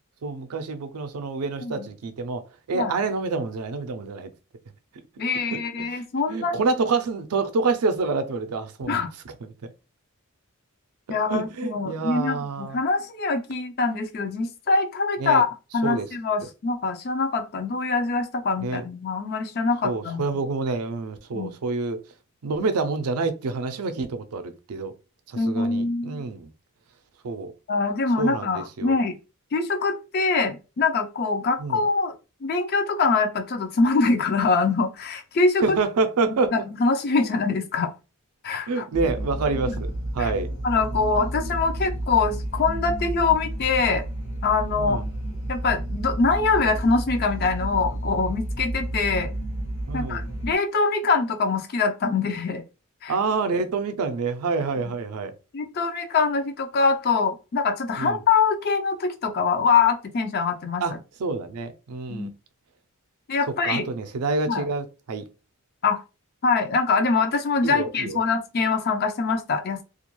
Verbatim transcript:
そう、昔僕のその上の人たちに聞いても、え、あはれ飲めたもんじゃない、飲めたもんじゃないって言って。い。えー、そんな粉に、溶かす、と溶かしたやつだからって言われて、あ、そうなんですか、みたいいやー、でな。いやもね、なんかー、話には聞いたんですけど、実際食べね、たそうで話は、すって。なんか知らなかった。どういう味がしたかみたいなね、のはあんまり知らなかっそう、それはたんで。僕もね、うん、そう、うん。そういう、飲めたもんじゃないっていう話は聞いたことあるけど、さうすがに、うんん、そう、あ、でもそうなんでなんかすよ。ね、給食って、なんかこう、学うん。校、勉強とかがやっぱちょっとつまんないから、あの、給食なんか楽しみじゃないですか。ね、わかります。はい。だからこう、私も結構、献立表を見て、あの、うん、やっぱりど、何曜日が楽しみかみたいのをこう見つけてて、なんか、うん。冷凍みかんとかも好きだったんで、ああ、冷凍みかんね。はいはいはいはい。冷凍みかんの日とか、あと、なんかちょっとハンバーうん。グ系の時とかは、わーってテンション上がってました。あ、そうだね。ううん。ん。で、やっそっか。あとぱり、ね、世代が違はい。う。はい。あ、はい。なんか、でも私もいいよ、いじゃんけんいよ。争奪戦は参加してました。やす、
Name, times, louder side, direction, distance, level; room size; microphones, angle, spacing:
voice 1, 0.2-4.3 5.5-5.6 5.9-6.0 6.3-9.0 9.6-9.7 11.1-12.8 15.2-15.4 15.8-16.1 18.6-18.8 19.8-22.0 22.4-24.9 25.3-26.5 27.2-27.5 28.2-29.0 31.6-31.8 35.6-36.5 38.7-40.5 44.8-45.0 49.9-50.2 53.1-55.3 58.0-58.2 60.8-60.9 61.2-62.3 63.6-65.3 67.6-68.2, right 4 dB, 90° right, 0.4 m, -27 dB
voice 2, 5.2-6.6 8.9-9.1 11.1-15.5 15.7-20.2 21.3-21.5 25.4-26.2 27.7-29.2 29.5-32.1 32.4-35.8 36.3-37.9 38.4-38.8 39.7-39.8 40.2-40.3 40.6-44.0 44.4-45.0 45.5-49.3 49.9-52.6 53.0-53.1 55.5-60.8 62.1-62.3 63.3-63.9 64.5-64.6 65.8-66.0 66.4-69.8, left 4 dB, 45° left, 0.4 m, -24 dB
sound 1, 38.9-50.5, right 1 dB, 75° left, 1.0 m, -31 dB
2.4 x 2.2 x 2.9 m
head